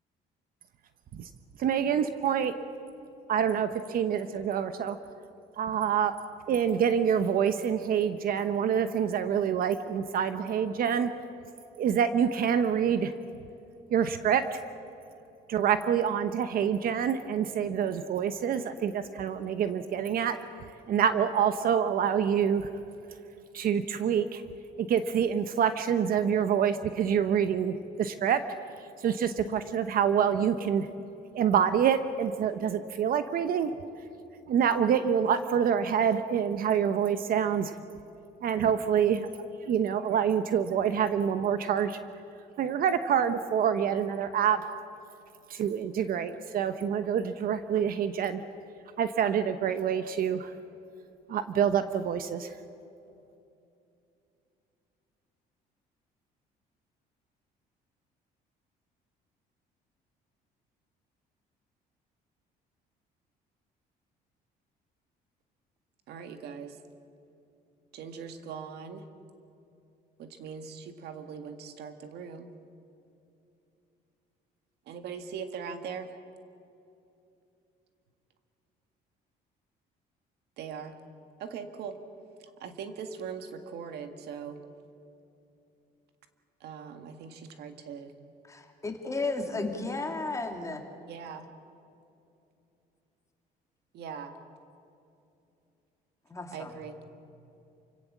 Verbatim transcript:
To Megan's point, I don't know, fifteen minutes ago or so, uh, in getting your voice in HeyGen, one of the things I really like inside of HeyGen is that you can read your script directly onto HeyGen and save those voices. I think that's kind of what Megan was getting at. And that will also allow you to tweak. It gets the inflections of your voice because you're reading the script. So it's just a question of how well you can embody it and so it doesn't feel like reading. And that will get you a lot further ahead in how your voice sounds and hopefully, you know, allow you to avoid having one more charge on your credit card for yet another app to integrate. So if you want to go to directly to HeyGen, I've found it a great way to uh, build up the voices. All right, you guys, Ginger's gone, which means she probably went to start the room. Anybody see if they're out there? They are? Okay, cool. I think this room's recorded, so um, I think she tried to... It is, again! Yeah. Yeah. Awesome. I agree.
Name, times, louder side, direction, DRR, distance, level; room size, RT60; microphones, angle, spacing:
voice 1, 1.6-2.5 3.3-5.0 5.6-6.1 6.5-11.1 11.8-13.1 13.9-14.6 15.5-20.4 20.9-22.7 23.5-24.4 24.8-28.4 29.0-30.9 31.3-33.7 34.5-37.7 38.4-39.3 39.7-42.0 42.6-44.6 45.5-48.4 49.0-50.5 51.3-52.5, right 8 dB, 60° right, 10 dB, 1.0 m, -26 dB
voice 2, 66.1-66.8 67.9-69.0 70.2-72.5 74.9-76.1 80.6-81.0 81.4-82.0 82.4-84.6 86.6-88.1 91.1-91.5 93.9-94.3 96.5-96.9, right 6 dB, 75° right, 7 dB, 1.9 m, -40 dB
voice 3, 88.5-90.8 96.3-96.8, left 3 dB, 15° left, 4 dB, 2.7 m, -33 dB
28.0 x 17.5 x 7.4 m, 2.7 s
cardioid pair, 110°, 17 cm